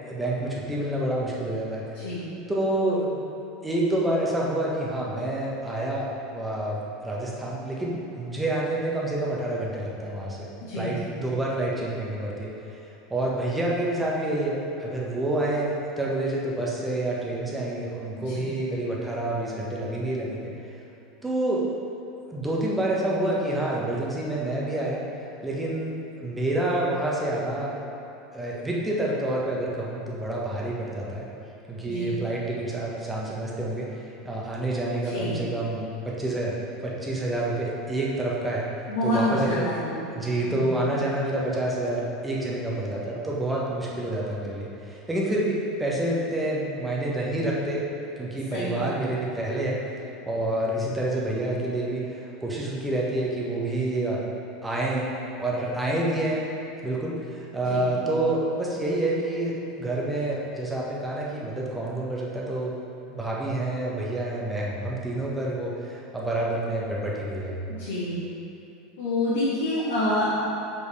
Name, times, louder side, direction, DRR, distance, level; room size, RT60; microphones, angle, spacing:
voice 1, 0.0-1.9 2.5-3.3 3.6-10.5 10.7-12.8 13.1-20.5 21.2-21.6 22.3-25.0 25.4-27.7 28.3-31.3 31.7-36.6 36.8-38.7 39.0-39.7 40.1-47.9 48.2-49.8 50.3-54.2 54.6-55.1 55.4-56.5 56.8-62.7 63.1-67.6, right 1 dB, 10° right, -4 dB, 1.3 m, -28 dB
voice 2, 1.9-2.3 10.7-10.9 18.2-18.5 31.9-32.1 35.0-35.4 38.9-40.0 40.4-40.7 48.5-48.9 57.7-57.8 67.8-68.2 69.0-70.3, left 1 dB, 75° left, -11 dB, 1.4 m, -27 dB
6.2 x 5.1 x 3.5 m, 2.9 s
hypercardioid pair, 80°, 0 cm